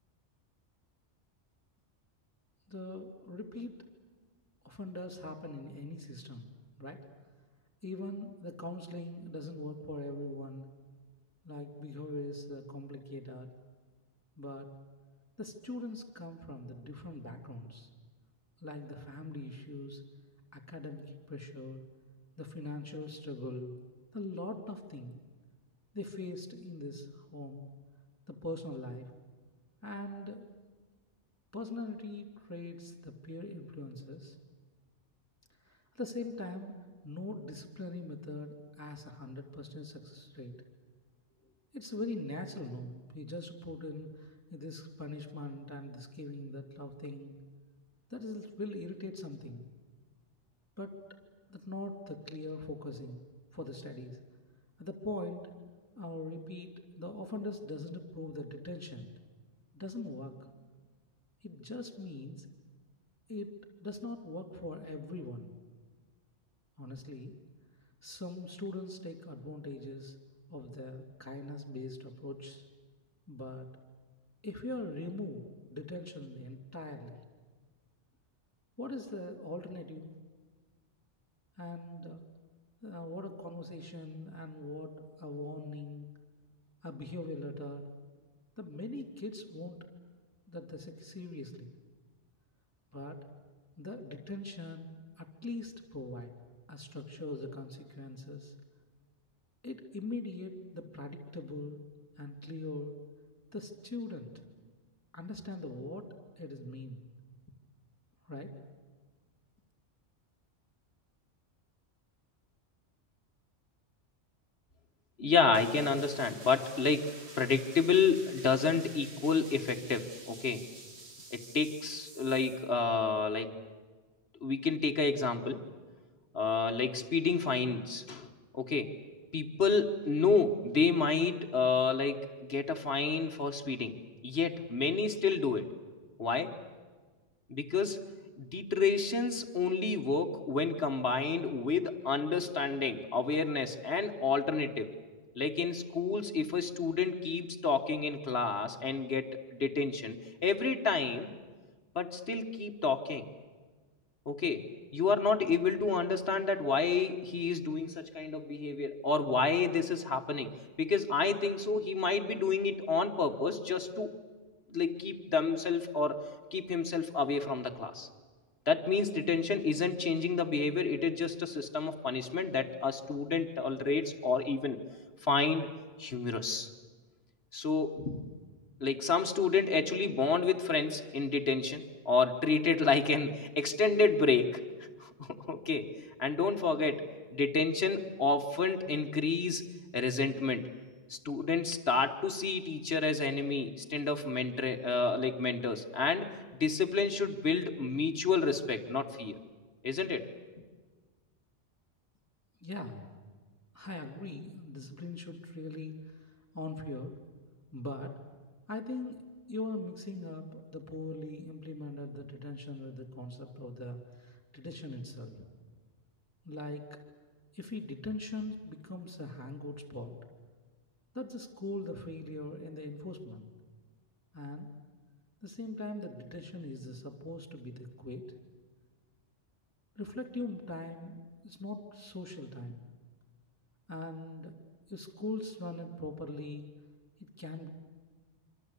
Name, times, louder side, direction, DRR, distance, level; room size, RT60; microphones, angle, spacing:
voice 1, 2.7-3.8 4.6-6.5 6.8-7.0 7.8-10.7 11.4-13.5 14.4-14.7 15.4-17.9 18.6-20.0 20.5-21.8 22.4-23.7 24.1-25.2 25.9-27.6 28.3-29.1 29.8-30.5 31.5-34.4 35.7-36.7 37.0-40.5 41.7-47.3 48.1-49.6 50.8-50.9 51.5-53.2 53.5-54.2 54.8-55.4 56.0-59.1 59.7-60.3 61.4-62.5 63.3-63.5 63.8-65.5 66.8-67.3 68.0-70.1 70.5-72.6 73.3-73.7 74.4-77.1 78.8-80.1 81.6-82.2 82.8-86.1 86.8-87.8 88.6-89.8 90.5-91.7 92.9-93.2 93.8-94.9 95.2-96.3 96.7-98.5 99.6-101.8 102.2-102.9 103.5-104.3 105.1-106.1 106.4-107.0 108.2-108.5 202.6-203.1 203.7-206.3 206.5-207.1 207.7-208.1 208.7-209.2 209.5-215.5 216.4-216.8 217.5-220.1 221.1-223.5 224.3-224.7 225.4-228.2 230.0-232.8 233.9-234.6 234.9-236.7 237.4-237.7, left 2 dB, 15° left, 2 dB, 2.6 m, -42 dB
voice 2, 115.2-120.6 121.3-123.5 124.4-125.6 126.3-128.3 128.6-129.0 129.3-133.9 134.2-135.7 136.2-136.5 137.5-138.0 138.4-144.9 145.4-150.2 150.4-151.3 152.0-153.3 154.3-154.6 154.9-164.1 164.7-166.2 166.5-168.1 168.7-174.8 175.2-175.7 176.0-176.7 177.5-178.2 178.8-184.6 185.0-187.0 187.3-189.6 189.9-190.6 191.1-196.3 196.6-199.4 199.8-200.3, left 4 dB, 60° left, 6 dB, 1.7 m, -30 dB
sound 1, 115.5-122.7, right 2 dB, 65° right, 2.6 m, -50 dB
27.0 x 25.0 x 8.3 m, 1.4 s
omnidirectional pair, 1.2 m